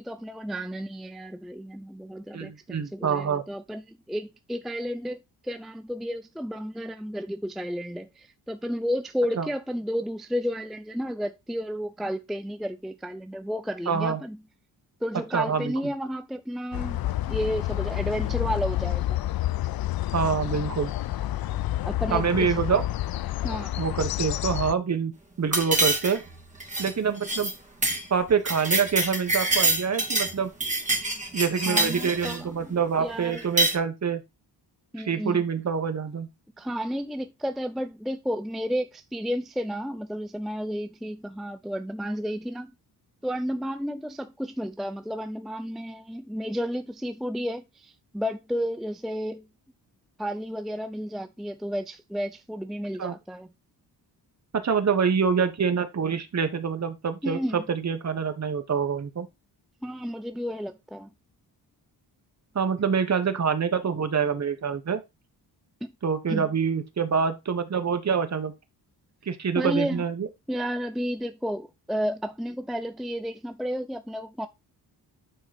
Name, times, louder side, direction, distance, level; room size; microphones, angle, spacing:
voice 1, 0.0-14.4 15.0-19.2 21.9-22.5 23.4-23.7 31.7-33.4 34.9-35.4 36.6-42.7 43.2-49.5 50.2-53.5 57.2-57.6 59.8-61.1 65.8-65.9 66.3-66.5 69.5-70.0 70.5-74.5, equal, ahead, 0.5 m, -32 dB
voice 2, 2.3-3.4 9.4-9.5 13.9-14.2 15.3-15.7 20.1-20.9 22.1-22.8 23.8-26.2 26.8-27.5 28.1-30.5 31.3-34.2 35.0-36.3 53.0-53.1 54.6-59.3 62.5-65.0 66.0-68.5 69.2-70.3, right 6 dB, 40° right, 1.3 m, -26 dB
sound 1, 16.7-24.7, left 14 dB, 60° left, 0.5 m, -29 dB
sound 2, 25.5-26.3 26.6-26.9 27.2-27.5 27.8-28.0 28.3-30.3 30.6-32.4 33.3-33.8, right 2 dB, 20° right, 2.3 m, -25 dB
9.1 x 3.9 x 4.2 m
cardioid pair, 110°, 41 cm